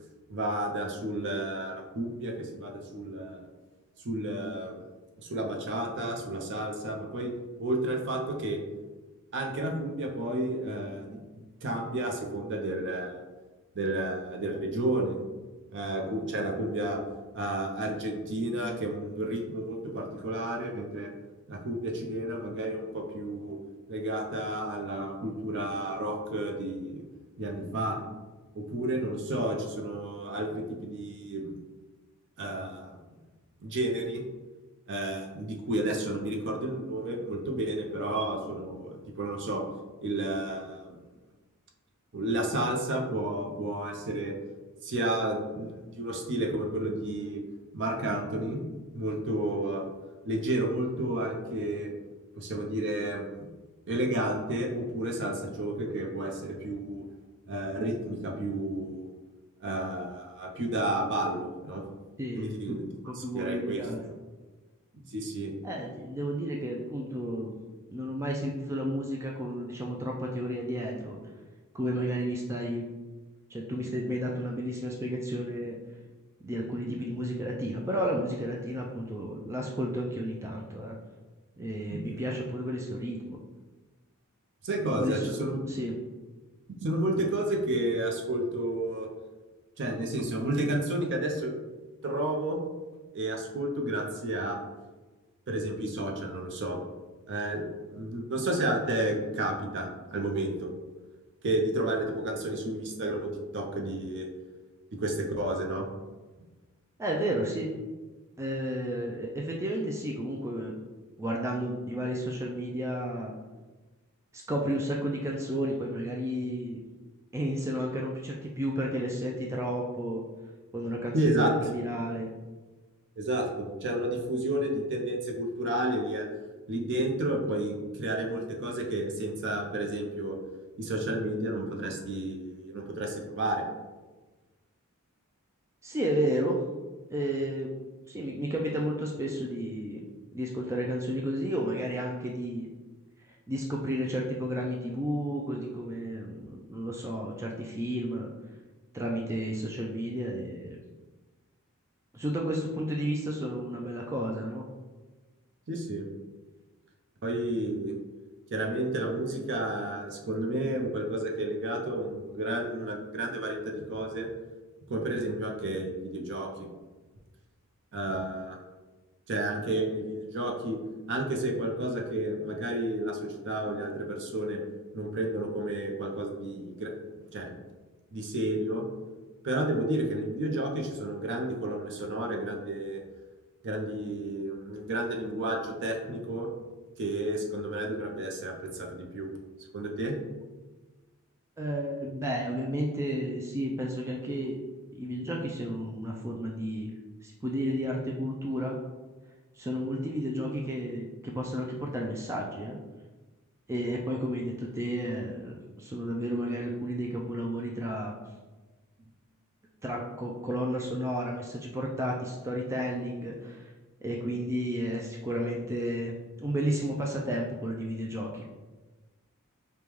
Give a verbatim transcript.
vada sulla cubbia, che si vada sul, sul, sulla baciata, sulla salsa, ma poi oltre al fatto che anche la cumbia poi eh, cambia a seconda del, del, della regione. Eh, c'è la cumbia eh, argentina che ha un ritmo molto particolare, mentre la cumbia cilena magari è un po' più legata alla cultura rock di, di anni fa. Oppure, non lo so, ci sono altri tipi di uh, generi uh, di cui adesso non mi ricordo il nome molto bene, però sono tipo, non lo so, il, uh, la salsa può, può essere sia di uno stile come quello di Marc Anthony, molto uh, leggero, molto anche, possiamo dire, elegante, oppure salsa choke che può essere più Uh, ritmica, più, uh, più da ballo, no? Sì, quindi ti dico, ti consiglierei questo. Sì, sì. Eh, devo dire che appunto non ho mai sentito la musica con, diciamo, troppa teoria dietro, come magari mi stai, cioè tu mi stai, mi hai dato una bellissima spiegazione di alcuni tipi di musica latina, però la musica latina appunto l'ascolto anche ogni tanto, eh, e mi piace pure per il suo ritmo. Sai cosa? Ci sono... Sì. Sono molte cose che ascolto, cioè nel senso, molte canzoni che adesso trovo e ascolto grazie a, per esempio, i social, non lo so. Eh, non so se a te capita al momento che di trovare tipo canzoni su Instagram o TikTok di, di queste cose, no? Eh, È vero, sì. Eh, effettivamente sì, comunque guardando i vari social media scopri un sacco di canzoni, poi magari iniziano anche a non piacerti più perché le senti troppo, quando una Sì, canzone diventa esatto. virale. Esatto, c'è una diffusione di tendenze culturali lì, eh, lì dentro e puoi creare molte cose che senza, per esempio, i social media non potresti, non potresti trovare. Sì, è vero. Eh, sì, mi, mi capita molto spesso di, di ascoltare canzoni così o magari anche di, di scoprire certi programmi T V, così come, non lo so, certi film tramite i social media e sotto questo punto di vista sono una bella cosa, no? Sì, sì. Poi chiaramente la musica, secondo me, è un qualcosa che è legato a un gran- una grande varietà di cose, come per esempio anche i videogiochi. Eh, cioè anche i videogiochi, anche se è qualcosa che magari la società o le altre persone non prendono come qualcosa di, gra- cioè, di serio, però devo dire che nei videogiochi ci sono grandi colonne sonore, grande- grandi- un grande linguaggio tecnico che secondo me dovrebbe essere apprezzato di più. Secondo te? Eh, beh, ovviamente sì, penso che anche i videogiochi siano una forma di, si può dire, di arte e cultura. Ci sono molti videogiochi che, che possono anche portare messaggi, eh. E poi, come hai detto te, eh, sono davvero magari alcuni dei capolavori tra, tra co- colonna sonora, messaggi portati, storytelling, e quindi è sicuramente un bellissimo passatempo quello di videogiochi.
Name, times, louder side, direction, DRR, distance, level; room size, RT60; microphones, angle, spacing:
voice 1, 0.3-3.5 4.0-4.8 5.2-7.3 7.6-8.6 9.3-11.2 11.6-13.2 13.7-15.2 15.7-17.0 17.3-21.1 21.5-23.6 23.9-27.0 27.4-28.0 28.5-31.6 32.4-33.0 33.6-34.2 34.9-39.6 40.0-41.0 42.1-44.4 44.8-47.4 47.7-48.6 48.9-49.8 50.2-51.9 52.4-53.4 53.9-57.1 57.5-59.1 59.6-61.8 62.3-62.9 63.1-63.8 65.1-65.5 81.9-82.2 84.6-85.6 86.8-89.1 89.8-91.5 92.0-92.6 93.1-94.6 95.5-96.8 97.3-100.7 101.4-104.3 104.9-105.9 121.1-121.7 123.2-126.3 126.7-130.4 130.8-133.6 155.7-156.0 157.2-157.9 158.5-164.3 164.9-166.5 167.9-168.6 169.3-170.8 171.1-174.6 174.9-177.5 178.1-178.8 179.4-183.0 183.6-186.5 187.0-189.3 189.7-190.2, right 1 dB, 55° right, 2 dB, 0.6 m, -31 dB
voice 2, 62.2-62.8 63.1-64.0 65.6-67.6 67.9-71.2 71.7-72.9 73.5-75.8 76.4-81.0 81.6-83.4 85.0-85.9 107.0-107.7 108.4-110.7 111.2-113.3 114.3-116.8 117.3-120.2 120.7-122.3 135.8-136.6 137.1-137.7 138.1-140.0 140.3-142.7 143.5-148.3 148.9-150.8 152.1-154.7 191.6-194.6 194.9-196.9 197.2-198.8 199.5-202.8 203.7-208.1 209.8-213.7 214.0-218.4, equal, 15° right, -1 dB, 0.3 m, -32 dB
5.1 x 2.2 x 3.1 m, 1.2 s
head